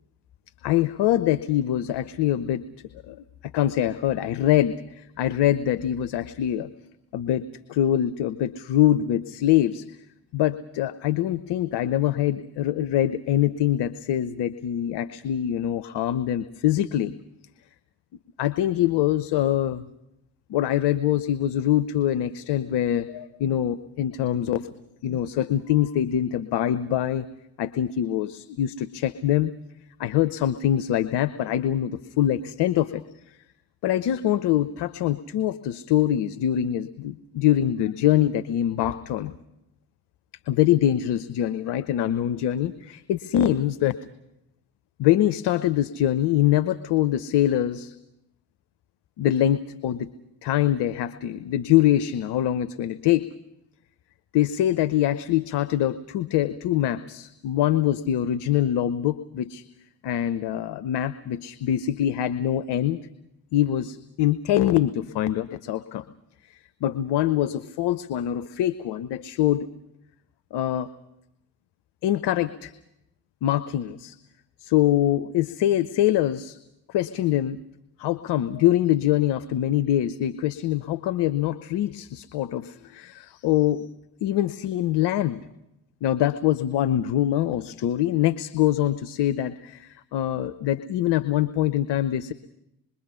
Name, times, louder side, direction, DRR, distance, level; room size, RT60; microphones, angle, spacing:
voice 1, 0.6-2.7 3.1-3.2 3.4-6.7 7.1-9.9 10.3-17.1 18.4-19.8 20.5-24.7 25.0-27.3 27.6-29.5 30.0-33.0 33.8-39.3 40.5-44.0 45.0-47.9 49.2-50.1 50.4-53.3 54.3-59.6 60.0-63.0 63.5-66.0 66.8-69.7 70.5-70.9 72.0-72.7 73.4-74.2 74.6-76.6 76.9-77.6 78.0-83.9 84.2-85.4 86.0-92.3, left 12 dB, 55° left, 12 dB, 0.8 m, -24 dB
26.0 x 22.0 x 5.6 m, 0.86 s
figure-of-eight pair, 45°, 50 cm